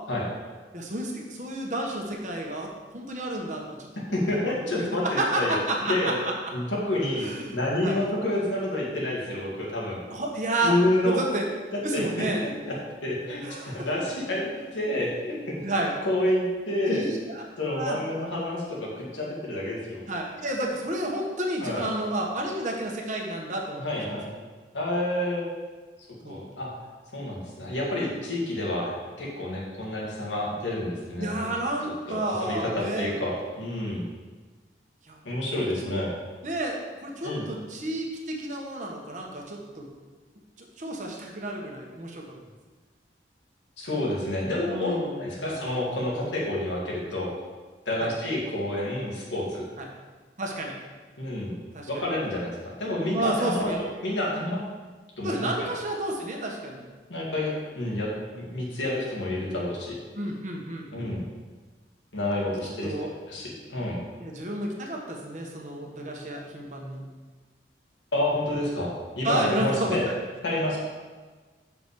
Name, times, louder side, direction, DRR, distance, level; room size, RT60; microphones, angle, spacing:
voice 1, 0.7-6.3 7.1-8.0 10.1-10.8 11.0-11.5 11.8-12.4 13.4-14.0 15.4-15.9 16.9-18.0 20.1-24.0 24.3-24.4 26.2-26.4 28.8-28.9 31.2-33.1 35.0-35.2 35.8-35.9 36.4-39.9 40.6-42.3 44.7-45.6 48.0-48.1 49.8-49.9 50.4-50.8 51.7-51.9 53.1-53.8 55.2-56.8 60.1-61.1 62.8-63.1 64.2-67.0 69.2-70.1, right 1 dB, 40° right, 0 dB, 1.2 m, -31 dB
voice 2, 4.1-5.6 5.9-6.1 6.5-10.0 10.6-11.2 11.9-12.3 12.7-12.8 13.0-14.5 14.7-17.0 17.6-20.0 21.6-21.8 23.8-24.2 24.7-25.4 26.2-26.7 27.1-28.9 29.2-31.5 32.1-34.0 35.2-36.1 37.2-37.5 43.8-47.3 47.9-49.6 51.2-51.6 51.9-53.7 54.0-54.6 55.2-55.7 57.1-60.0 60.9-61.2 62.1-62.9 63.3-64.0 68.1-70.1 70.4-70.8, left 1 dB, 90° left, -4 dB, 2.2 m, -29 dB
5.9 x 5.1 x 6.7 m, 1.4 s
head